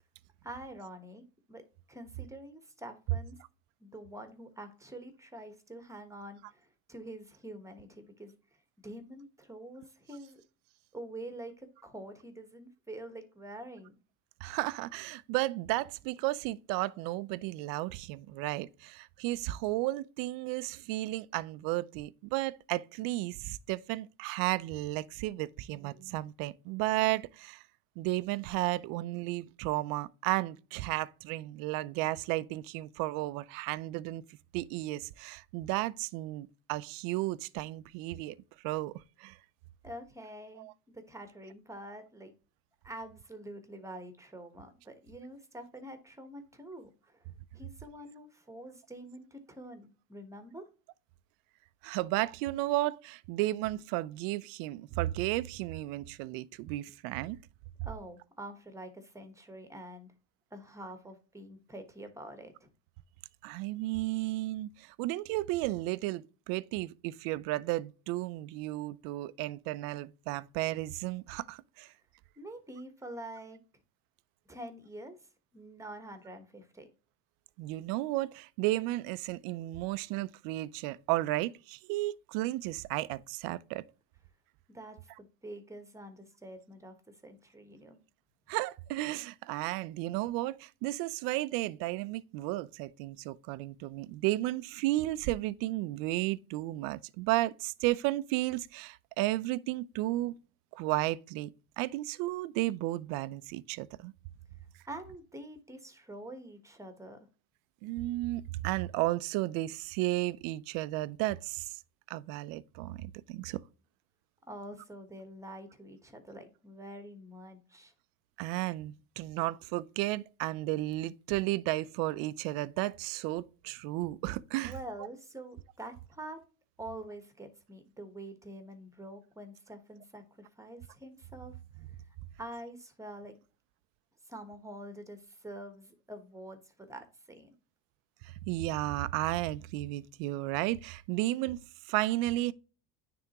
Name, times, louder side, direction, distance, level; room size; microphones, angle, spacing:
voice 1, 0.4-1.6 1.9-3.4 3.8-8.4 8.8-10.4 10.9-14.0 39.8-40.7 40.9-42.3 42.8-50.6 57.8-60.1 60.5-62.7 72.4-73.6 74.5-75.2 75.5-76.9 84.7-86.9 87.2-88.0 104.9-107.3 114.5-117.9 124.7-126.4 126.8-131.6 132.4-133.3 134.2-137.5, right 1 dB, 5° right, 1.2 m, -46 dB
voice 2, 14.4-27.6 28.0-34.2 34.5-38.4 38.6-38.9 39.2-39.4 40.6-40.7 51.8-57.4 63.4-71.9 77.6-83.8 88.5-100.3 100.7-101.5 101.8-104.1 107.8-111.8 112.1-113.6 118.4-124.7 138.2-142.5, right 18 dB, 55° right, 0.5 m, -33 dB
9.6 x 3.5 x 2.9 m
supercardioid pair, 115°, 42 cm